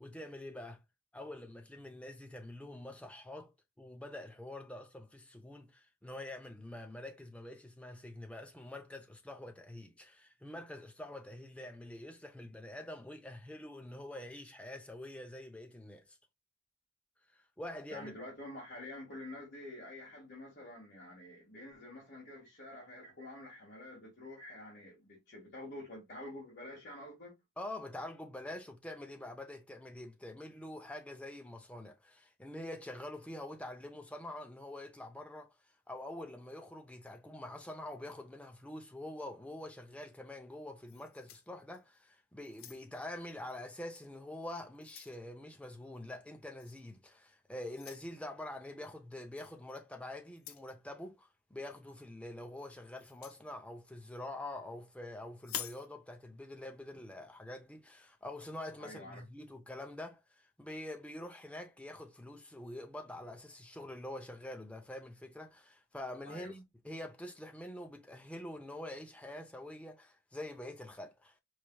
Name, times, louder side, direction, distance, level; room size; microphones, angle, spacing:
voice 1, 0.0-0.8 1.1-16.2 17.3-18.1 27.6-71.4, left 1 dB, 5° left, 0.5 m, -46 dB
voice 2, 17.9-27.4 58.8-59.2 66.3-66.5, left 1 dB, 50° left, 1.6 m, -48 dB
sound 1, 40.9-42.0 42.4-43.1 43.9-44.1 44.5-45.2 46.6-46.8 47.7-48.1 49.4-49.5 50.3-50.7 53.0-53.4 55.4-55.9, left 10 dB, 75° left, 0.5 m, -47 dB
4.4 x 3.2 x 2.2 m
head